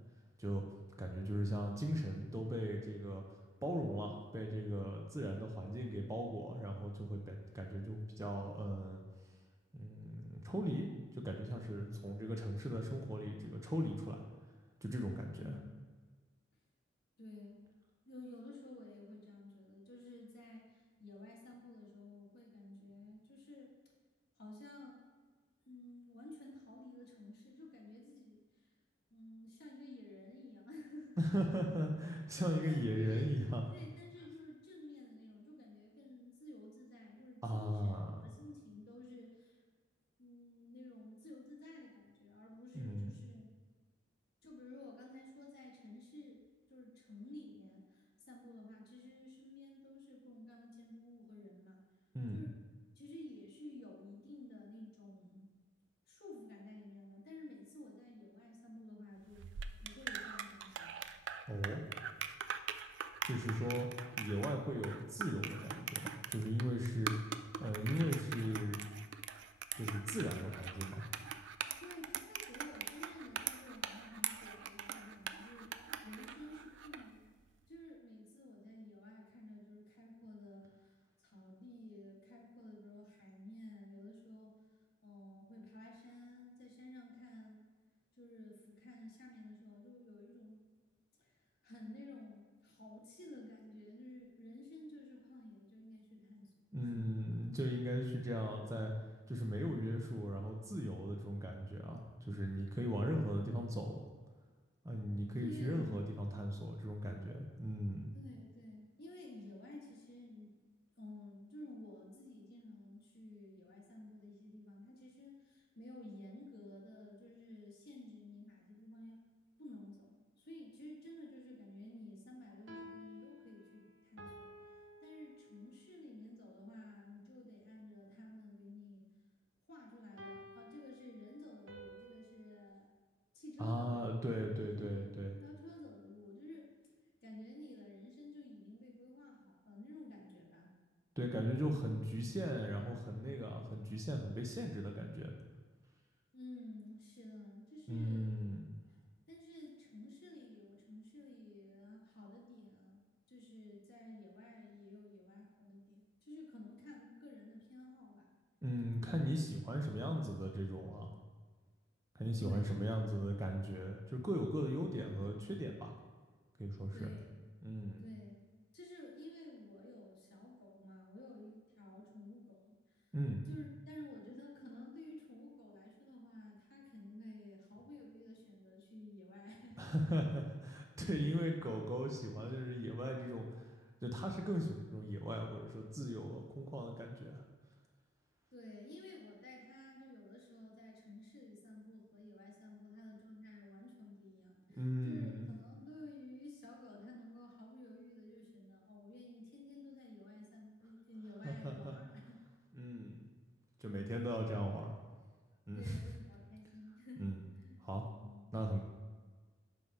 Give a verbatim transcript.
就感觉就是像精神都被这个包容了，被这个自然的环境给包裹，然后就会感感觉就比较呃嗯抽离，就感觉像是从这个城市的生活里这个抽离出来，就这种感觉。对，有有的时候我也会这样觉得，就是在野外散步的时候，我会感觉就是好像嗯完全逃离了城市，就感觉自己嗯像一个野人一样。像一个野人一样。对，但是就是正面的那种，就感觉更自由自在，就是精神和心情都是嗯那种自由自在的感觉，而不是就是、嗯、就比如说我刚才说在城市就是城里面散步的话，其实身边都是各种各样的建筑物和人嘛，就是嗯其实也是有一定的那种束缚感在里面的。但是每次我在野外散步的话，就不会有这样的感觉。哦，就是说野外会有自由的感觉，就是因为是呃因为是就是自然的环境嘛。草地开阔的，比如海面，有的时候，嗯，会爬山，在山上看，就是俯瞰下面的时候，就有一种很那种豪气的感觉，就是人生就是旷野，就应该去探索。嗯，就应该是这样，在就是没有约束，然后自由的这种感觉啊，就是你可以往任何的地方走，啊，你可以去任何地方探索这种感觉，嗯。对对，因为野外其实。嗯，就是我自己经常去野外散步的一些地方，它其实没有严格的就是限制你哪些地方要不能走，所以其实真的就是感觉你三百六十度你都可以去探索。但是城市里面走的话，你就得按着他们给你画出来的，哦，这个是人走的路，这个是汽车走的路，啊，对对对对。飙车走的路，就是感觉你的人生就已经被规划好了那种感觉吧。对，感觉就很局限，然后很那个，很局限，很被限制的感觉。嗯，是的，就是，嗯但是城市里有城市里好的点，就是在野外也有野外好的点，就是可能看个人的偏好吧。嗯，看你喜欢什么样子的这种啊，看你喜欢什么对样子的感觉，就各有各的优点和缺点吧，可以说是，对嗯对，就是因为我有小狗嘛，我有一条宠物狗，就嗯。是，但是我觉得可能对于宠物狗来说的话，它肯定会毫不犹豫的选择去野外。对，因为狗狗喜欢就是野外这种，就它是更喜欢这种野外或者说自由空旷的感觉。对，因为我带它，就有的时候在城市里散步和野外散步，它的状态完全不一样。就是可嗯能对于小狗，它能够毫不犹豫的就选择，哦，我愿意天天都在野外散，野外玩儿。嗯，就每天都要这样玩儿。嗯对，好开心。嗯，好，那很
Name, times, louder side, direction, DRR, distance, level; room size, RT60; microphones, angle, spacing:
voice 1, 1.0-3.2 3.6-9.0 9.7-14.2 14.8-15.6 31.2-33.6 37.4-38.2 42.7-43.1 52.1-52.4 61.5-61.8 63.2-63.9 64.2-67.1 67.6-68.8 69.8-71.1 96.7-98.9 99.3-104.0 104.8-108.1 133.6-135.4 141.2-145.3 147.9-148.7 158.6-161.1 162.1-165.9 166.6-167.1 167.6-168.0 173.1-173.4 179.8-183.7 184.0-187.4 194.7-195.5 201.4-202.0 202.7-203.3 203.8-204.9 205.7-206.0 207.2-207.4 207.8-208.0 208.5-208.8, equal, 15° right, 2 dB, 0.6 m, -38 dB
voice 2, 15.3-15.9 17.2-17.6 18.0-23.7 24.4-25.0 25.7-28.4 29.1-31.2 32.4-33.3 33.7-39.6 40.2-43.5 44.4-46.4 46.7-51.8 52.3-52.5 52.9-55.5 56.1-59.5 59.8-61.0 71.8-77.3 77.7-80.7 81.2-84.5 85.0-87.6 88.2-90.6 91.2-91.3 91.6-96.5 96.8-97.1 105.4-106.1 108.1-110.5 111.0-119.2 119.6-120.1 120.4-129.0 129.7-132.9 133.3-134.2 134.5-136.7 137.2-140.7 146.3-148.3 149.3-158.3 162.4-163.1 166.9-167.3 168.0-168.4 168.7-172.8 173.4-179.9 188.5-202.4 203.8-204.3 205.7-207.8 208.2-208.5, left 1 dB, 55° left, -3 dB, 1.5 m, -53 dB
sound 1, 59.3-77.1, right 8 dB, 65° right, 0.3 m, -43 dB
sound 2, 122.5-125.9 130.2-132.7, equal, 85° right, 0.8 m, -55 dB
5.4 x 4.7 x 5.4 m, 1.4 s
head